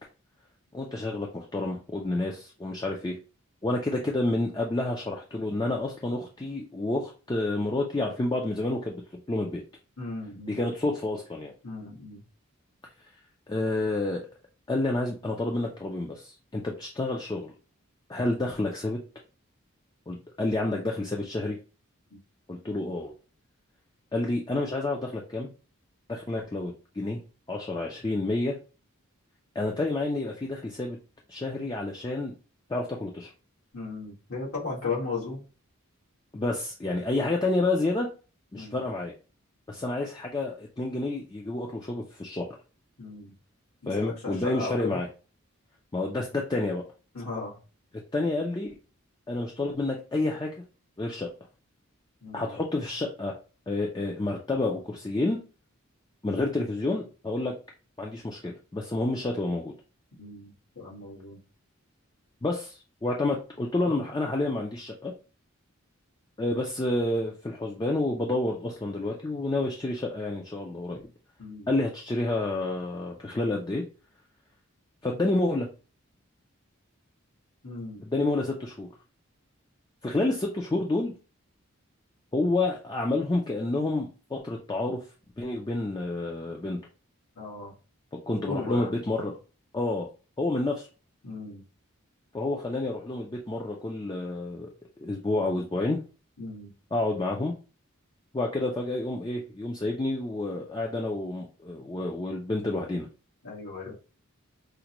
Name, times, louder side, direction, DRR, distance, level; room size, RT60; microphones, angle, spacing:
voice 1, 0.7-3.2 3.6-9.6 10.5-11.5 13.5-14.2 14.7-17.5 18.1-19.0 20.1-21.6 22.5-23.1 24.1-25.5 26.1-27.2 27.5-28.5 29.6-31.0 31.3-32.3 32.7-33.3 36.3-38.1 38.5-39.1 39.7-42.5 43.9-45.1 45.9-46.8 48.1-48.8 49.3-50.5 51.0-51.3 52.3-53.4 53.7-55.4 56.2-57.6 58.0-59.7 62.4-65.1 66.4-71.0 71.7-73.9 75.0-75.7 78.0-78.9 80.0-81.2 82.3-85.0 85.4-86.8 88.3-89.3 89.7-90.1 90.4-90.9 92.3-94.7 95.0-96.0 96.9-97.5 98.3-103.1, left 2 dB, 20° left, 0 dB, 0.4 m, -29 dB
voice 2, 10.0-10.6 11.6-12.2 33.7-35.4 38.5-38.8 43.0-43.3 44.0-45.0 47.1-47.6 52.2-52.6 60.2-61.4 63.8-64.1 71.4-71.7 77.6-78.0 87.4-87.7 88.5-89.3 91.2-91.6 96.4-96.7 103.4-103.9, left 3 dB, 80° left, -5 dB, 1.6 m, -36 dB
4.9 x 2.2 x 2.9 m, 0.35 s
head